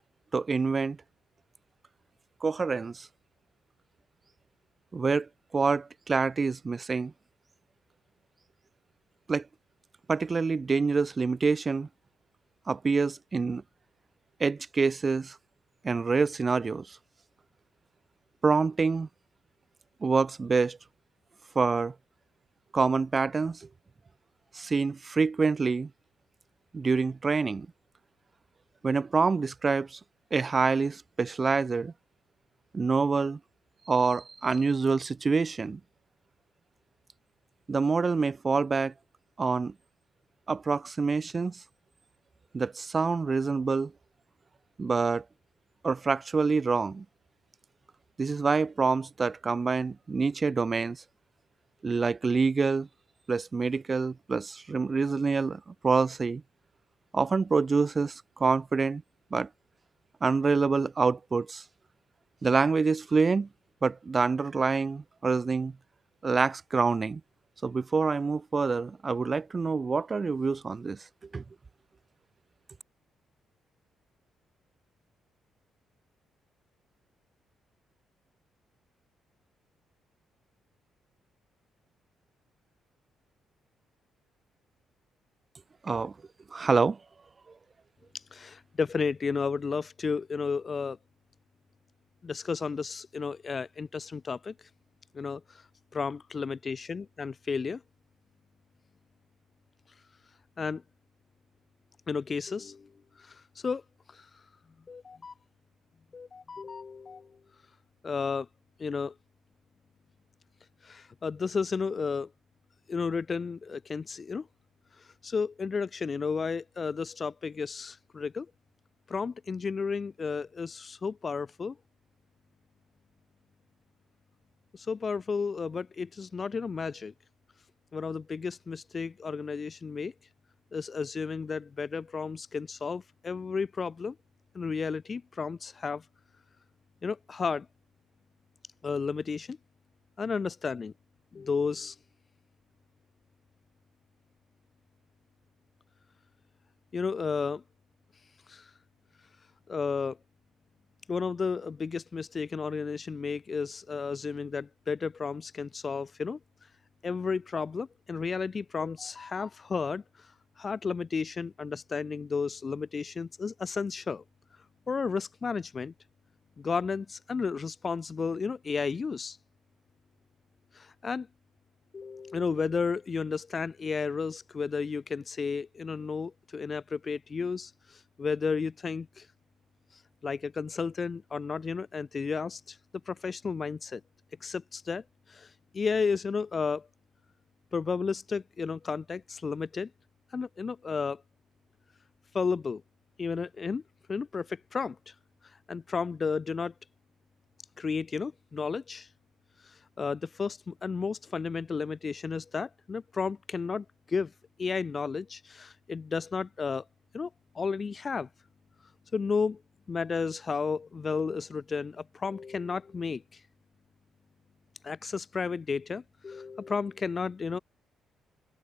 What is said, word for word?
to invent coherence where quad- clarity is missing, like particularly dangerous limitation appears in edge cases and rare scenarios. Prompting works best for common patterns seen frequently during training. When a prompt describes a highly specialized, novel, or unusual situation, the model may fall back on approximations that sound reasonable but are factually wrong. This is why prompts that combine niche domains like legal plus medical plus regional policy often produces confident but unreliable outputs. The language is fluent, but the underlying reasoning lacks grounding. So before I move further, I would like to know what are your views on this? Uh, Hello. Definitely, you know, I would love to, you know, uh, discuss on this, you know, uh, interesting topic, you know, prompt limitation and failure, and you know, cases. So, uh, you know, uh, this is, you know, uh, you know, written uh, can see, you know. So, introduction, you know, why uh, this topic is critical. Prompt engineering uh, is so powerful, so powerful, uh, but it is not, you know, magic. One of the biggest mistake organization make is assuming that better prompts can solve every problem. In reality, prompts have, you know, hard uh, limitation and understanding those, you know, uh, uh, one of the biggest mistake an organization make is uh, assuming that better prompts can solve, you know, every problem. In reality, prompts have hard hard limitation. Understanding those limitations is essential for risk management, governance, and responsible, you know, A I use. And you know, whether you understand A I risk, whether you can say, you know, no to inappropriate use, whether you think like a consultant or not, you know, enthusiast, the professional mindset accepts that A I is, you know, uh, probabilistic, you know, context limited, and you know, uh, fallible even in, you know, perfect prompt. And prompt uh, do not create, you know, knowledge. Uh, the first and most fundamental limitation is that, you know, prompt cannot give A I knowledge it does not, uh, you know, already have. So no matters how well is written, a prompt cannot make access private data. A prompt cannot, you know,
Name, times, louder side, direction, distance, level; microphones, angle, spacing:
voice 1, 0.3-1.0 2.4-3.1 4.9-5.3 5.5-7.1 9.3-9.4 10.1-11.9 12.7-13.6 14.4-15.4 15.8-17.0 18.4-19.1 20.0-20.8 21.6-21.9 22.7-23.7 24.5-25.9 26.7-27.7 28.8-30.0 30.3-31.9 32.7-33.4 33.9-35.8 37.7-38.9 39.4-39.7 40.5-41.6 42.5-43.9 44.8-45.2 45.8-47.0 48.2-51.0 51.8-52.9 53.3-56.4 57.1-59.0 59.3-59.5 60.2-61.6 62.4-63.5 63.8-65.7 66.2-67.2 67.6-71.0 71.3-71.4 85.8-86.1 86.5-87.0, right 4 dB, 30° right, 3.7 m, -26 dB
voice 2, 88.3-91.0 92.2-94.5 95.1-95.6 95.9-97.8 100.6-100.8 102.1-102.9 103.2-103.8 104.1-104.3 104.9-105.3 106.1-107.4 108.0-108.5 108.8-109.1 110.8-112.3 112.9-114.5 115.2-118.5 119.1-121.8 124.7-127.1 127.9-130.1 130.7-134.2 134.5-136.0 137.0-137.7 138.8-139.6 140.2-140.9 141.3-142.0 146.9-147.6 148.5-148.7 149.7-150.2 151.1-156.4 157.0-160.3 160.6-164.2 164.9-165.9 166.6-169.4 170.7-171.3 171.9-179.3 180.2-182.8 183.1-184.0 184.4-185.0 185.3-186.9 187.7-189.9 190.3-191.2 192.3-192.8 193.2-193.8 194.1-195.1 195.7-196.7 197.8-199.1 199.6-204.3 204.6-206.8 207.1-207.3 207.5-208.3 209.1-209.6 209.9-213.4 214.8-217.6, left 5 dB, 35° left, 2.5 m, -32 dB
cardioid pair, 90°, 0 cm